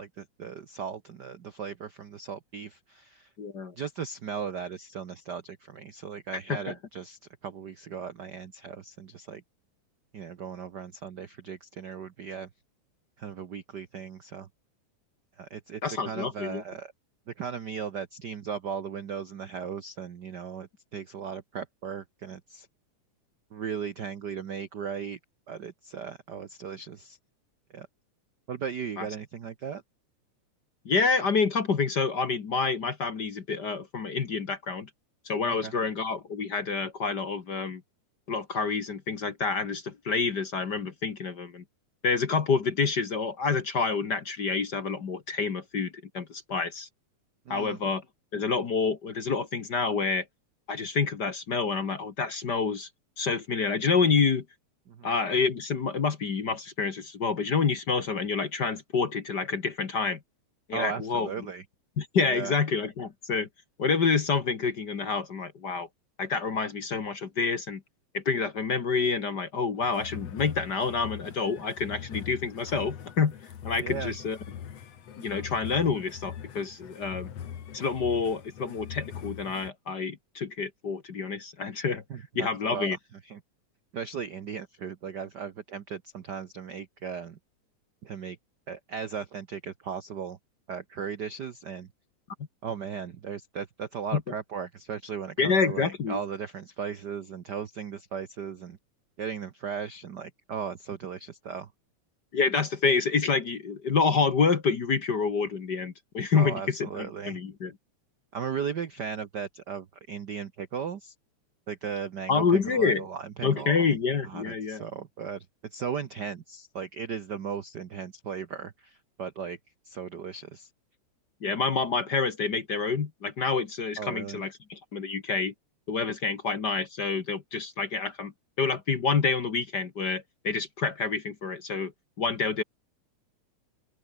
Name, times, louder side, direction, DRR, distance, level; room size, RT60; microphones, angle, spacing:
voice 1, 0.0-3.3 3.8-9.4 10.1-12.5 13.2-14.5 15.4-16.9 17.3-22.7 23.5-25.2 25.5-27.2 27.7-27.9 28.5-29.8 35.5-35.7 47.4-47.8 54.9-55.1 60.7-61.6 62.3-62.5 73.8-74.1 82.1-83.4 83.9-87.4 88.0-88.4 88.7-90.4 90.7-91.9 92.6-98.8 99.2-101.7 106.3-107.4 108.3-111.1 111.7-113.9 114.2-119.6 119.8-120.7 124.0-124.4, right 7 dB, 60° right, 1.1 m, -37 dB
voice 2, 3.4-3.7 6.5-6.7 15.8-16.6 29.0-29.1 30.8-34.9 35.2-37.8 38.3-41.6 42.0-46.9 47.5-48.0 48.3-50.2 50.7-52.9 53.2-54.4 55.0-60.2 60.7-61.3 62.0-63.5 63.8-65.9 66.2-67.8 68.1-73.3 73.6-74.4 75.2-77.3 77.7-82.0 82.3-83.0 94.1-94.2 95.4-96.2 102.3-107.7 112.3-113.0 113.4-114.8 121.4-125.5 125.9-128.3 128.6-131.9 132.2-132.6, left 5 dB, 40° left, 1.8 m, -28 dB
band biye, 69.8-79.7, left 9 dB, 60° left, 2.9 m, -42 dB
open air
omnidirectional pair, 3.4 m